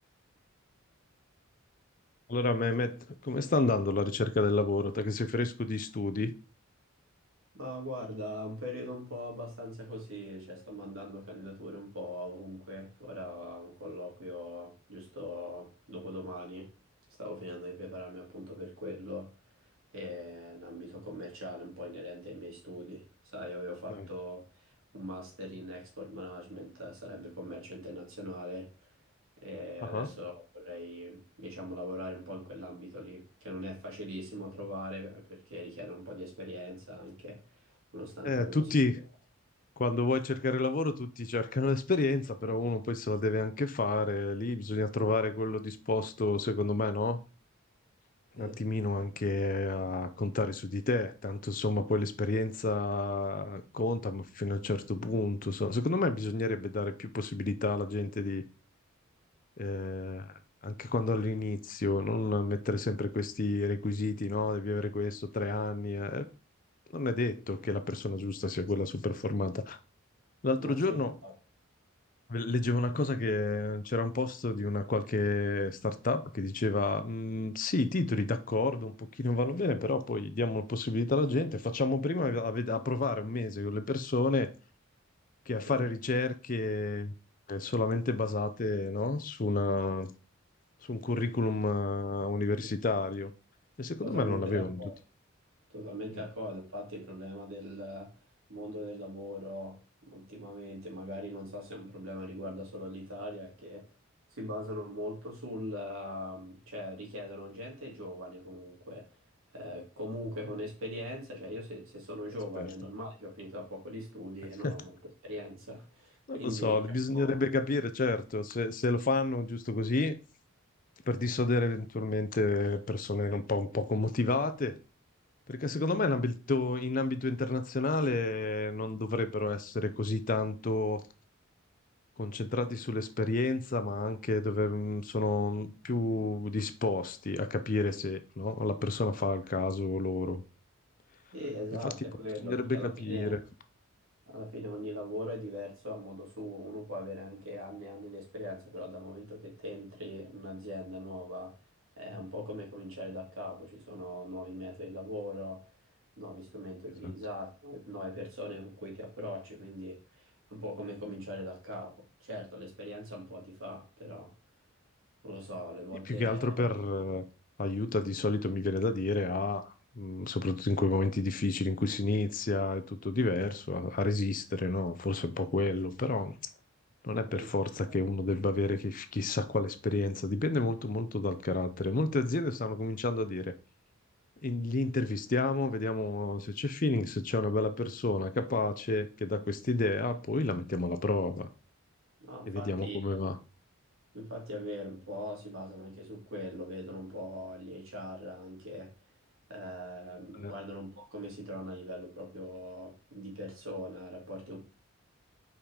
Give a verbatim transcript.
Allora, Mehmet, come sta andando la ricerca del lavoro? Te che sei fresco di studi? Ma guarda, un periodo un po' abbastanza così, cioè sto mandando candidature un po' ovunque. Ora ho un colloquio giusto dopodomani, stavo finendo di prepararmi appunto per quello, e in ambito commerciale un po' inerente ai miei studi. Sai, avevo Eh, fatto un master in export management, sarebbe commercio internazionale, e ah, adesso vorrei, diciamo, lavorare un po' in quell'ambito lì, che non è facilissimo trovare perché richiede un po' di esperienza anche, nonostante eh, uno sia... tutti, quando vuoi cercare lavoro, tutti cercano l'esperienza, però uno poi se la deve anche fare. Lì bisogna trovare quello disposto, secondo me, no? Un Eh, attimino anche a contare su di te. Tanto, insomma, poi l'esperienza conta, ma fino a un certo punto. So. Secondo me bisognerebbe dare più possibilità alla gente di eh, anche quando all'inizio, non mettere sempre questi requisiti, no? Devi avere questo, tre anni. eh. Non è detto che la persona giusta sia quella super formata. L'altro ma sì, ma giorno infatti. leggevo una cosa che c'era un post di una qualche startup che diceva: "Mm, sì, i titoli d'accordo, un pochino vanno bene, però poi diamo la possibilità alla gente, facciamo prima a, ved- a provare un mese con le persone che a fare ricerche eh, solamente basate, no, su una, su un curriculum eh, universitario. E secondo me non Totalmente avevano tutti. d'accordo. Totalmente d'accordo, infatti il problema del mondo del lavoro ultimamente, magari non so se è un problema riguarda solo l'Italia, è che si basano molto sul, eh, cioè richiedono gente giovane comunque, eh, comunque con esperienza, cioè io se, se sono giovane è Esperto. normale che ho finito da poco gli studi e non ho molta esperienza, Non lo quindi so, bisognerebbe ecco, capire, certo, se, se lo fanno giusto così, per dissuadere eventualmente persone un po', un poco motivate, perché secondo me in ambito, in ambito internazionale non dovrebbero essere così tanto concentrati sull'esperienza, ma anche dove mm, sono più disposti a capire se, no, la persona fa il caso loro. sì, Infatti, esatto, è boh, quello, perché bisognerebbe alla fine... capire. Alla fine ogni lavoro è diverso a modo suo, uno può avere anche anni e anni di esperienza, però dal momento che te entri in un'azienda nuova è un po' come cominciare da capo, ci sono nuovi metodi di lavoro, nuovi strumenti Esatto. utilizzati, nuove persone con cui ti approcci, quindi è un po' come cominciare da capo. Certo, l'esperienza un po' ti fa, però non lo so, alle E più che altro per volte eh, aiuta di solito mi viene da dire a, mh, soprattutto in quei momenti difficili in cui si inizia, è tutto diverso, a, a resistere, no? Forse è un po' quello, però non è per forza che uno debba avere chi- chissà quale esperienza, dipende molto molto dal carattere. Molte aziende stanno cominciando a dire, in- li intervistiamo, vediamo se c'è feeling, se c'è una bella persona capace che dà quest'idea, poi la mettiamo alla prova no, e vediamo come infatti, va. infatti è vero, un po' si basano anche su quello, vedono un po' gli H R anche, ehm, Eh, guardano un po' come si trovano a livello proprio di persona, rapporti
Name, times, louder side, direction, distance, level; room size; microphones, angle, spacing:
voice 1, 2.3-6.3 23.9-24.1 29.8-30.1 38.2-39.0 39.8-47.2 48.3-58.4 59.6-60.3 60.6-66.3 66.9-69.8 70.4-71.1 72.3-84.5 85.5-87.1 87.5-90.2 90.8-93.3 93.8-94.8 96.1-96.2 112.6-112.7 114.6-114.7 116.3-120.2 121.1-124.8 125.5-131.0 132.2-140.4 141.8-141.9 142.4-143.4 157.0-157.1 166.1-167.2 167.6-176.4 177.0-183.5 184.4-191.5 192.5-193.4 200.3-200.5, left 3 dB, 40° left, 0.6 m, -30 dB
voice 2, 7.5-16.7 17.2-19.3 19.9-28.9 29.4-37.4 37.9-38.7 48.3-48.6 70.6-71.0 71.2-71.3 85.7-85.9 91.5-91.6 92.6-92.7 94.0-95.0 95.7-98.1 98.5-103.9 104.3-109.1 109.5-114.9 115.2-116.8 117.1-117.4 141.3-143.4 144.3-151.5 152.0-155.6 156.2-164.3 165.2-166.6 177.3-178.0 192.2-193.2 194.1-198.9 199.5-204.6, left 1 dB, 75° right, 2.8 m, -41 dB
5.6 x 5.2 x 4.9 m
head